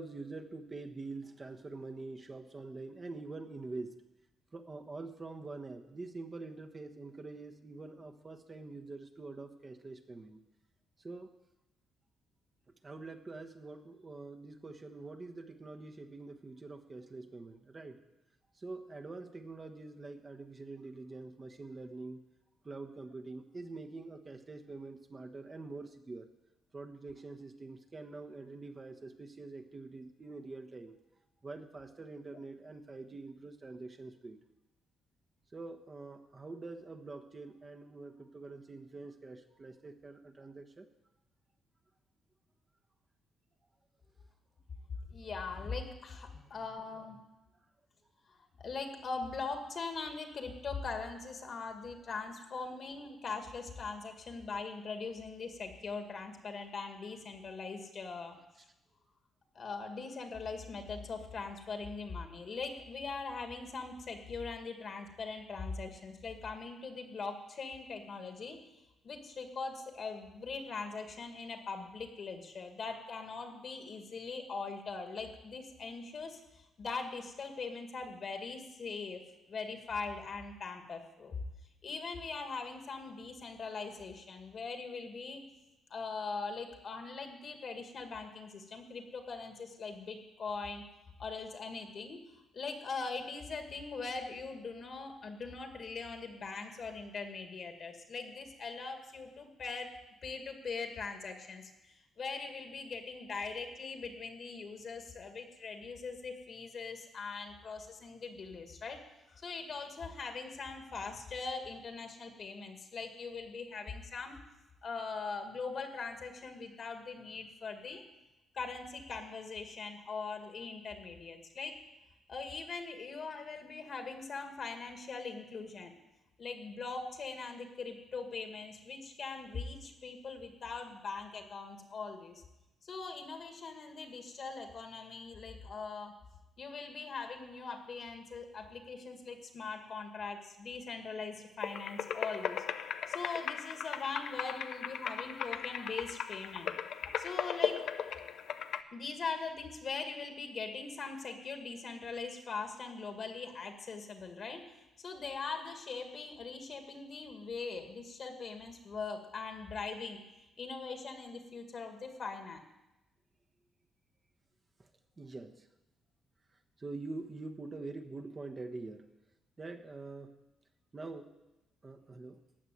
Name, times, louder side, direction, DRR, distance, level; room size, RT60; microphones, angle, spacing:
voice 1, 0.0-4.0 4.5-10.4 11.0-11.3 12.8-18.0 18.5-22.2 22.6-26.3 26.7-31.0 31.4-34.4 35.5-40.9 46.3-46.6 47.5-47.6 164.8-164.9 165.2-165.7 166.8-169.1 169.6-170.4 170.9-171.3 171.8-172.4, right 3 dB, 30° right, 4 dB, 1.2 m, -45 dB
voice 2, 45.1-47.2 48.6-58.4 59.5-68.6 69.0-79.2 79.5-81.4 81.8-85.5 85.9-90.8 91.2-92.2 92.5-109.0 109.3-114.4 114.8-118.0 118.5-121.7 122.3-125.9 126.4-132.4 132.9-136.2 136.6-142.6 143.1-146.7 147.2-147.8 148.9-160.2 160.6-162.6, left 4 dB, 50° left, 5 dB, 2.1 m, -41 dB
sound 1, 141.6-148.8, left 8 dB, 70° left, 0.7 m, -37 dB
15.0 x 6.0 x 9.4 m, 0.98 s
cardioid pair, 90°, 0 cm